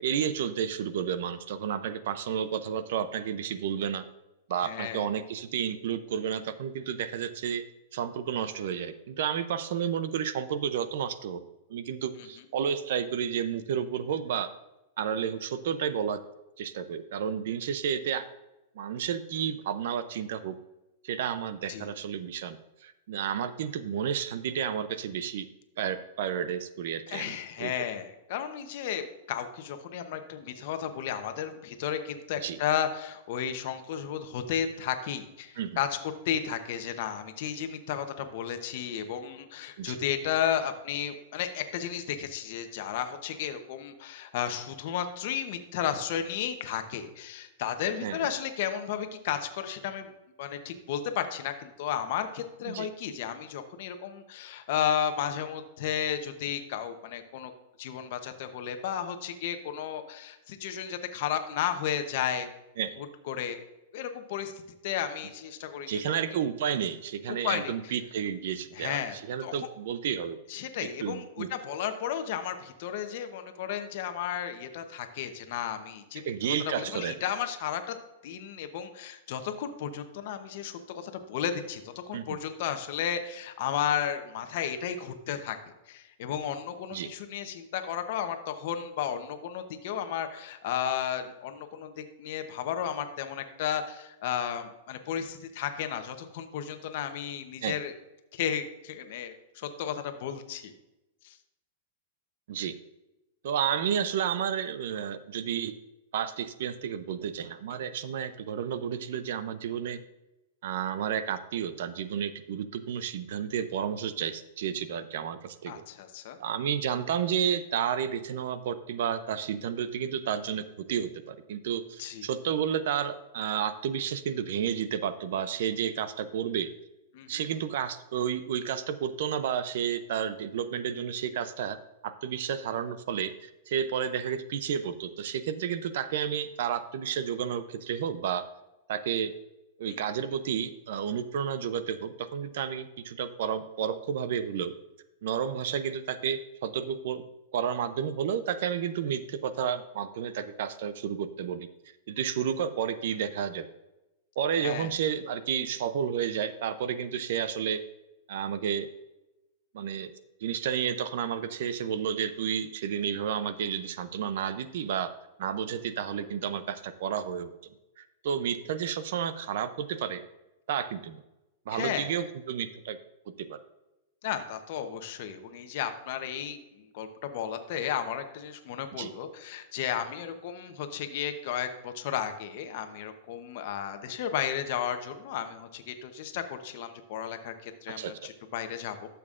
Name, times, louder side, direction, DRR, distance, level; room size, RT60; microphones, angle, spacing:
voice 1, 0.0-4.1 4.5-7.6 7.9-11.4 11.7-14.5 15.0-16.2 16.6-18.2 18.8-20.6 21.0-25.5 25.8-27.7 32.4-32.6 35.6-35.8 39.8-40.0 48.0-48.3 52.7-52.9 62.8-63.0 65.9-70.4 71.0-71.5 76.2-77.2 82.1-82.4 86.9-87.1 97.6-97.8 102.5-102.7 103.4-105.7 106.1-110.0 110.6-115.7 116.4-126.7 127.3-131.8 132.0-138.4 138.9-139.3 139.8-144.7 145.2-147.2 147.5-151.7 152.1-153.6 154.4-157.8 158.3-158.9 159.7-160.1 160.4-165.1 165.4-167.5 168.0-170.2 170.7-171.2 171.7-173.0 173.4-173.6 179.0-179.1 187.9-188.1, right 8 dB, 65° right, 13 dB, 0.5 m, -31 dB
voice 2, 4.6-5.1 21.7-21.9 27.1-36.0 36.2-50.1 50.4-57.5 57.8-62.5 63.0-63.6 63.9-64.5 64.8-66.0 66.3-66.4 67.3-67.7 68.7-69.6 70.5-78.0 78.2-85.6 85.9-97.9 98.3-100.7 101.2-101.4 115.7-116.4 122.0-122.3 127.1-127.4 139.9-140.0 154.6-154.9 171.7-172.1 174.2-189.1, left 9 dB, 55° left, 7 dB, 0.8 m, -33 dB
12.0 x 6.9 x 2.5 m, 0.97 s
supercardioid pair, 150°, 0 cm